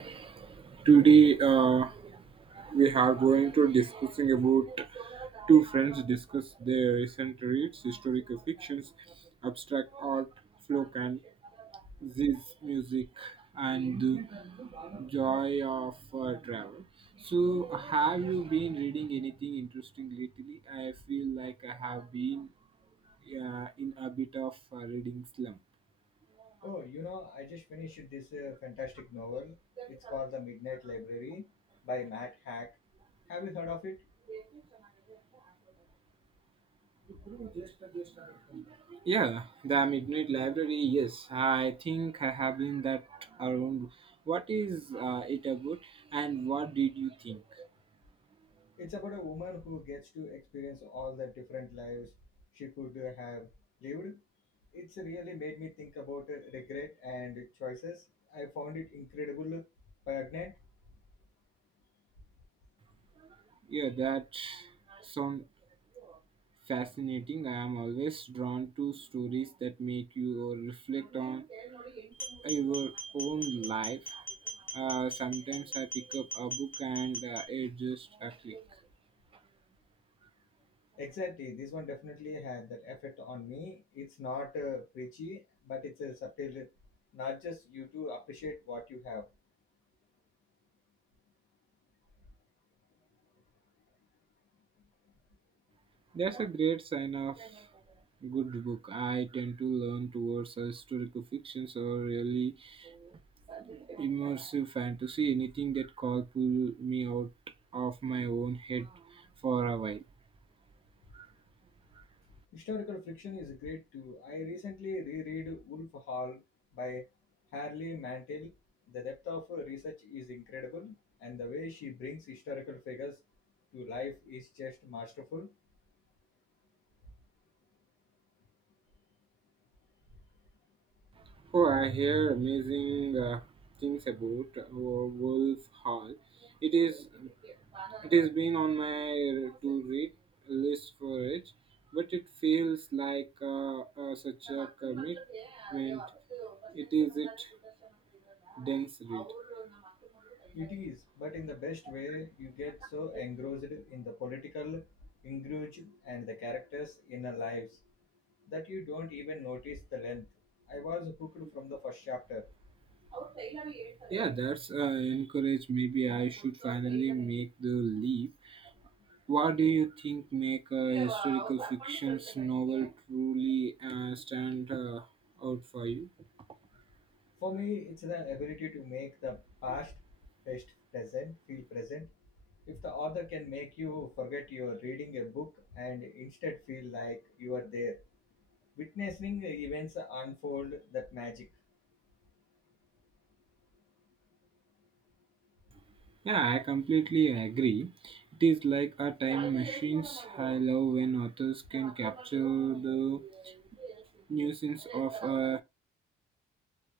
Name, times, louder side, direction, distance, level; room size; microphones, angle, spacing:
voice 1, 0.0-8.9 9.2-10.3 10.7-11.2 11.6-16.9 17.2-22.5 23.3-25.6 26.4-26.5 29.8-30.2 34.3-34.4 37.1-43.9 44.3-47.7 63.7-65.4 66.0-66.2 66.7-74.2 74.7-78.6 96.1-97.7 98.2-103.1 103.5-107.3 107.7-110.0 111.1-111.3 131.5-133.4 133.8-135.6 135.8-136.2 136.6-140.1 140.5-141.4 141.9-147.7 148.5-149.9 150.3-150.4 163.1-168.7 169.3-175.1 175.4-176.1 196.2-204.0 204.3-205.6, right 6 dB, 25° right, 0.4 m, -32 dB
voice 2, 26.6-29.5 29.9-31.4 31.8-32.7 33.3-34.0 48.8-52.1 52.5-53.5 53.8-54.2 54.7-58.0 58.3-59.6 60.1-60.5 81.0-86.7 87.1-89.2 112.5-116.4 116.8-117.0 117.5-118.5 118.9-123.2 123.7-125.5 150.5-154.8 155.2-157.8 158.5-160.3 160.7-162.5 177.4-179.9 180.5-180.6 180.9-182.1 182.7-188.0 188.8-191.5, left 4 dB, 85° left, 0.6 m, -40 dB
sound 1, 72.1-77.5, right 1 dB, 10° left, 1.0 m, -41 dB
2.2 x 2.1 x 2.8 m
cardioid pair, 90°, 20 cm